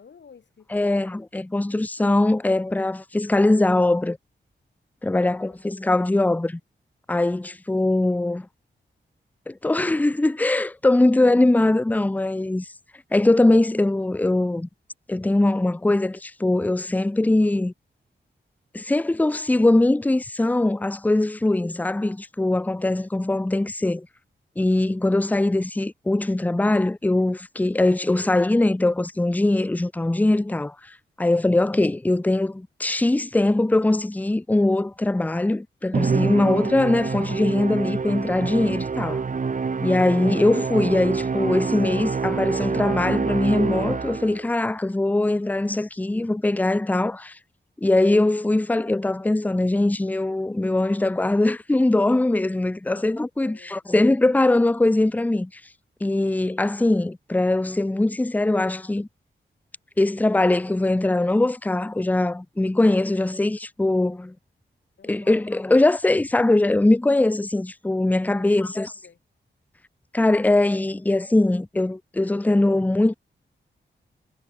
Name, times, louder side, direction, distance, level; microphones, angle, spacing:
voice 1, 0.0-1.1 5.1-5.6 22.9-23.2 52.8-53.1 53.4-53.9 65.0-65.5 68.2-69.2, left 6 dB, 70° left, 3.1 m, -52 dB
voice 2, 0.7-4.2 5.0-6.6 7.1-8.5 9.5-12.7 13.1-14.7 15.1-17.7 18.7-24.1 24.6-30.7 31.2-39.2 39.8-47.4 47.8-55.5 56.0-59.1 60.0-64.3 65.1-68.9 70.1-73.2, left 2 dB, 10° left, 0.6 m, -21 dB
Musical instrument, 35.9-44.5, right 5 dB, 45° right, 1.1 m, -26 dB
wide cardioid pair, 90°, 19 cm